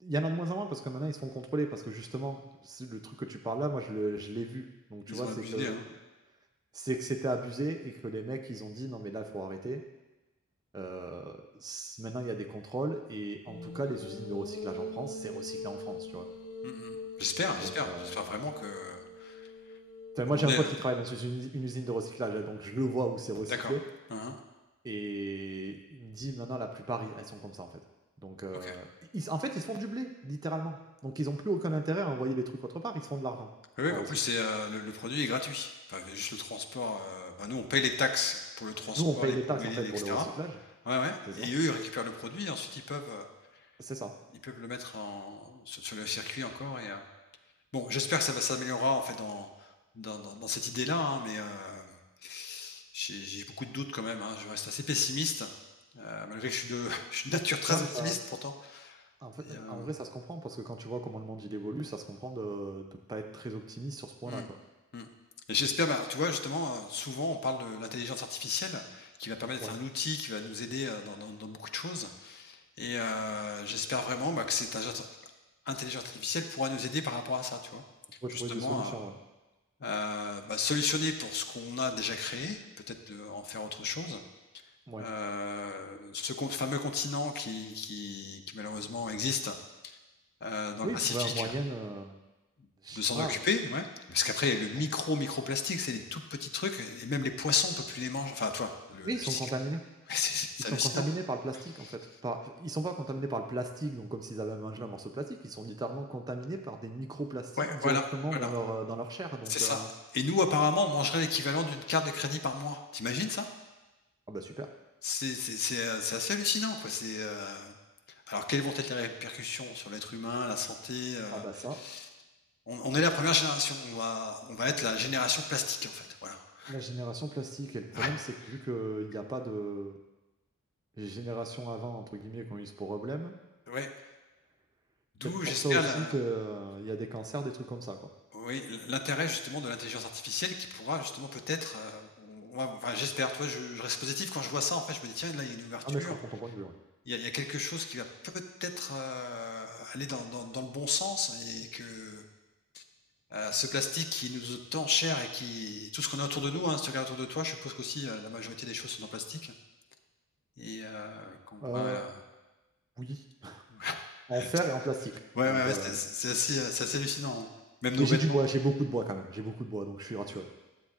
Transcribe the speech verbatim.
Il y en a de moins en moins parce que maintenant ils se font contrôler parce que justement, c'est le truc que tu parles là, moi je le je l'ai vu. Donc tu Ils vois, ont c'est abusé, que hein. c'est que c'était abusé et que les mecs ils ont dit: «Non mais là, il faut arrêter». Heu, s maintenant il y a des contrôles et en tout cas les usines de recyclage en France, c'est recyclé en France, tu vois? Mmh mh. J'espère, Donc j'espère, heu, j'espère vraiment que enfin moi j'ai qu'on un est pote qui travaille dans une usi une usine de recyclage, donc je le vois où c'est d'accord. recyclé Hein, hein. et il me dit: «Maintenant la plupart, i elles sont comme ça, en fait». Donc heu, OK. ils s en fait, ils se font du blé, littéralement. Donc ils ont plus aucun intérêt à envoyer les trucs autre part, ils se font de l'argent Oui, oui, en en plus, c'est, recyclant. heu, le le produit est gratuit. Enfin, juste le transport, heu, bah, nous, on paye les taxes pour le Nous, on transport, paye les les taxes, en poubelles fait, et pour le cetera. recyclage. Ouais, ouais C'est et ça. eux, ils récupèrent le produit et ensuite ils peuvent, heu, C'est ça. ils peuvent le mettre en sur sur le circuit encore et heu, bon, j'espère que ça va s'améliorera, en fait, dans dans dans dans cette idée-là, hein, mais heu, j'ai j'ai beaucoup de doutes quand même, hein. Je reste assez pessimiste, heu, malgré que je suis de je suis de nature très Ouais, optimiste ça pourtant en fait, et heu en vrai, ça se comprend parce que quand tu vois comment le monde il évolue, ça se comprend de de pas être très optimiste sur ce point-là, Mmh. quoi. Mmh et j'espère, bah, tu vois, justement, heu, souvent on parle de l'intelligence artificielle qui va permettre d'être Ouais. un outil qui va nous aider, heu, dans dans dans beaucoup de choses et heu, j'espère vraiment, bah, que cette agence intelligence artificielle pourra nous aider par rapport à ça, tu vois? Faut trouver des Justement, solutions, ouais. heu heu, bah, solutionner pour ce qu'on a déjà créé, peut-être, heu, en faire autre chose. Ouais. Heu, ce con fameux continent qui qui qui malheureusement existe, heu, dans le Oui, trouver un Pacifique moyen, heu, de s'en voilà. occuper, ouais, parce qu'après le micro, microplastique, c'est des tout petits trucs et même les poissons, on peut plus les manger, enfin, tu vois? Le Oui, ils le sont cycle contaminés. ouais, c'est c'est Ils c'est sont hallucinant. contaminés par le plastique, en fait. Par ils sont pas contaminés par le plastique, donc comme s'ils avaient mangé un morceau de plastique, ils sont littéralement contaminés par des Ouais, microplastiques voilà, directement dans voilà. leur, heu, dans leur chair, C'est donc heu ça et nous, apparemment, on mangerait l'équivalent d'une carte de crédit par mois. Tu imagines ça? Ah bah, super. C'est c'est c'est, heu, c'est assez hallucinant, quoi, c'est, heu alors quelles vont être les répercussions sur l'être humain, la santé, heu? Ah bah, ça On on est la première génération, on va on va être la génération plastique, en fait, voilà. La génération plastique et le problème, c'est que vu qu'il y a pas de «les générations avant» entre guillemets qui ont eu ce problème Ouais. peut-être D'où pour ça j'espère aussi la qu'il y a des cancers, des trucs comme ça, quoi. oui, l'intérêt justement de l'intelligence artificielle qui pourra justement peut-être, heu, on va enfin j'espère, tu vois? Je je reste positif quand je vois ça, en fait, je me dis: «Tiens, là, il y a une Ah mais je ouverture, comprends ton point de vue, ouais. il y a il y a quelque chose qui va peut-être, heu, aller dans dans dans le bon sens et que, heu, ce plastique qui nous est tant cher et qui tout ce qu'on a autour de nous, hein, si tu regardes autour de toi, je suppose qu'aussi, heu, la majorité des choses sont en plastique et heu, qu'on va, Heu, heu oui. En fer et en plastique, Ouais, ouais, donc ouais, c'est heu c'est assez, heu, c'est assez hallucinant, hein. Même mais nos j'ai du vêtements bois, j'ai beaucoup de bois quand même, j'ai beaucoup de bois, donc je suis rassuré.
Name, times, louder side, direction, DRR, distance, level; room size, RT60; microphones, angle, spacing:
voice 1, 0.0-5.7 6.7-9.8 10.7-16.3 17.6-18.2 20.2-23.8 24.8-27.7 28.2-33.5 33.9-34.1 38.8-40.6 41.3-41.5 43.8-44.1 57.7-58.1 59.2-64.6 69.6-69.8 78.2-79.1 84.9-85.1 90.8-92.2 92.8-93.4 99.0-99.8 100.6-109.9 114.3-114.7 121.3-121.8 126.7-130.0 131.0-133.3 135.2-138.0 145.8-146.7 161.6-162.0 163.0-163.6 164.3-165.1 165.5-166.0 168.0-170.5, right 2 dB, 15° right, 5 dB, 0.4 m, -35 dB
voice 2, 5.1-5.8 16.6-19.5 20.3-20.7 23.5-23.7 24.1-24.4 28.6-28.8 33.8-40.3 40.9-43.3 44.4-47.0 47.7-49.7 49.9-52.0 52.2-55.5 55.9-59.0 59.4-59.9 64.3-64.5 64.9-65.1 65.5-75.1 75.7-77.8 78.3-79.0 79.8-84.2 85.0-89.6 89.8-90.0 90.4-91.5 92.9-99.4 100.1-101.0 107.6-108.0 108.3-108.6 109.5-109.8 110.1-113.5 115.0-117.8 118.3-122.1 122.7-126.8 127.9-128.1 128.4-128.5 133.7-133.9 135.2-136.2 138.3-146.2 147.1-148.3 148.6-152.2 152.7-152.8 153.3-159.5 160.6-162.1 163.7-164.0 164.3-164.5 165.4-167.5 167.8-168.2 170.3-170.4, left 4 dB, 45° left, 7 dB, 0.6 m, -33 dB
sound 1, 13.5-20.9, left 2 dB, 90° left, 0.8 m, -42 dB
12.5 x 7.3 x 2.4 m, 1.1 s
head